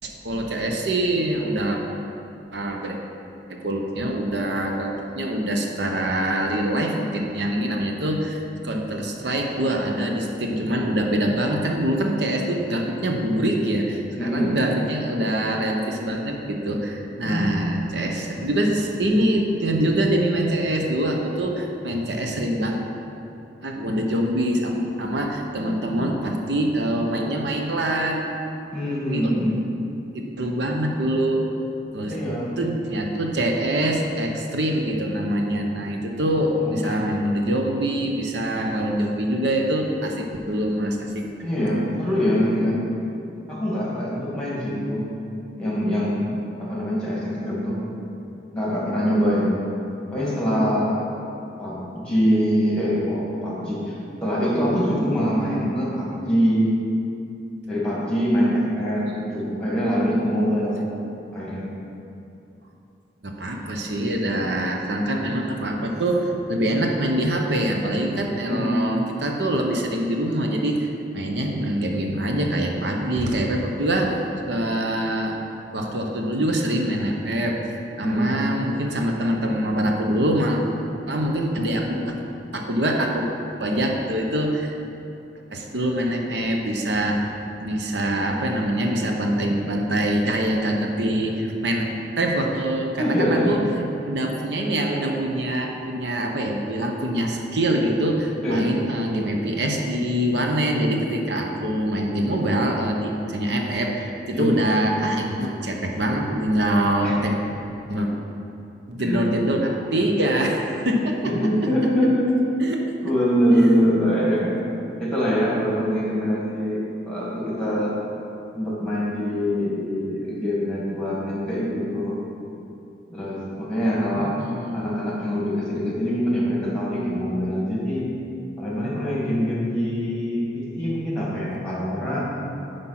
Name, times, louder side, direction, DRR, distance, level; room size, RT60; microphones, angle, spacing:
voice 1, 0.0-1.8 2.5-3.0 3.6-22.7 23.6-28.2 29.1-29.3 30.1-31.4 31.9-32.2 32.6-41.2 63.2-74.2 74.4-75.4 75.7-80.6 81.1-82.2 82.5-83.3 83.6-84.7 85.5-87.2 87.6-91.9 92.2-107.4 107.9-108.1 108.9-111.5 112.6-112.9 113.6-113.9 124.2-124.9, right 1 dB, 75° right, 1 dB, 0.9 m, -24 dB
voice 2, 14.2-14.6 17.2-17.7 28.7-29.5 32.0-32.5 36.5-37.0 38.5-38.6 41.4-42.8 43.5-45.1 45.6-46.3 46.6-47.8 48.5-49.5 50.1-50.9 51.6-53.9 54.2-56.7 57.7-60.9 61.3-61.7 68.4-68.8 78.0-78.3 93.0-93.5 98.4-98.7 104.3-104.6 107.0-107.2 109.0-109.2 111.2-112.3 113.0-114.5 115.0-117.9 118.5-122.2 123.1-124.3 124.7-128.1 128.6-132.2, equal, 5° left, -6 dB, 2.3 m, -24 dB
9.9 x 5.2 x 5.9 m, 2.7 s
head